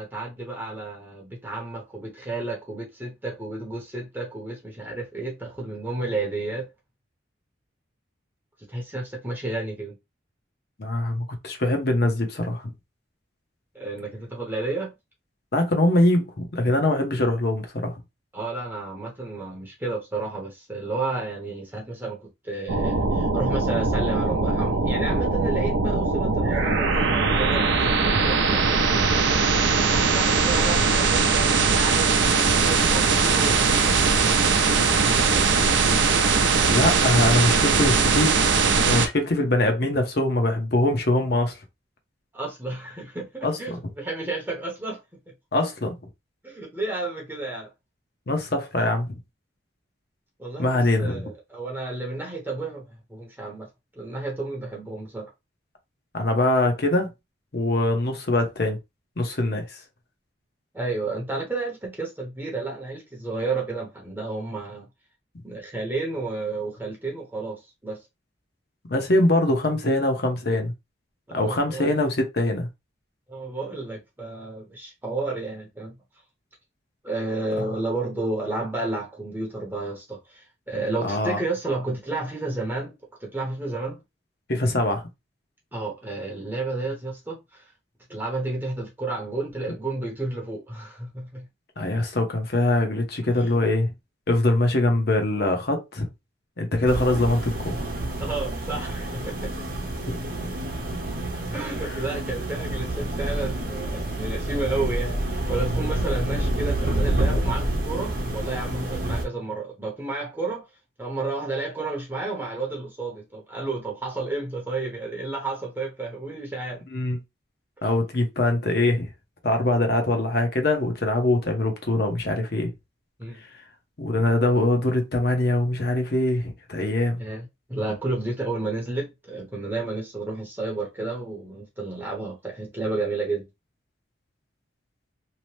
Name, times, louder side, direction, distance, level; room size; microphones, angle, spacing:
voice 1, 0.0-6.7 8.7-9.9 13.7-14.9 18.3-34.3 42.3-45.0 46.4-47.7 50.4-53.7 53.9-55.3 60.7-64.9 65.4-68.0 71.3-72.0 73.3-76.0 77.0-82.9 83.2-84.0 85.7-87.7 88.1-91.5 93.4-93.6 98.2-99.5 101.5-110.6 111.0-116.8 117.8-117.9 123.2-123.4 127.2-133.4, right 3 dB, 10° right, 0.7 m, -31 dB
voice 2, 10.8-12.7 15.5-17.9 23.1-23.2 36.6-38.4 38.8-41.6 43.4-43.8 45.5-45.9 48.3-49.2 50.6-51.3 56.1-57.1 57.5-58.8 59.2-59.8 68.9-70.7 71.3-72.7 77.6-77.7 81.0-81.4 84.5-85.0 91.8-93.9 94.3-96.1 96.6-97.7 116.9-117.2 117.8-119.1 119.4-122.7 124.0-127.2, left 1 dB, 55° left, 0.8 m, -23 dB
sound 1, 22.7-39.1, right 4 dB, 70° right, 0.5 m, -21 dB
sound 2, 96.9-109.3, right 1 dB, 50° right, 0.9 m, -28 dB
2.9 x 2.0 x 3.1 m
head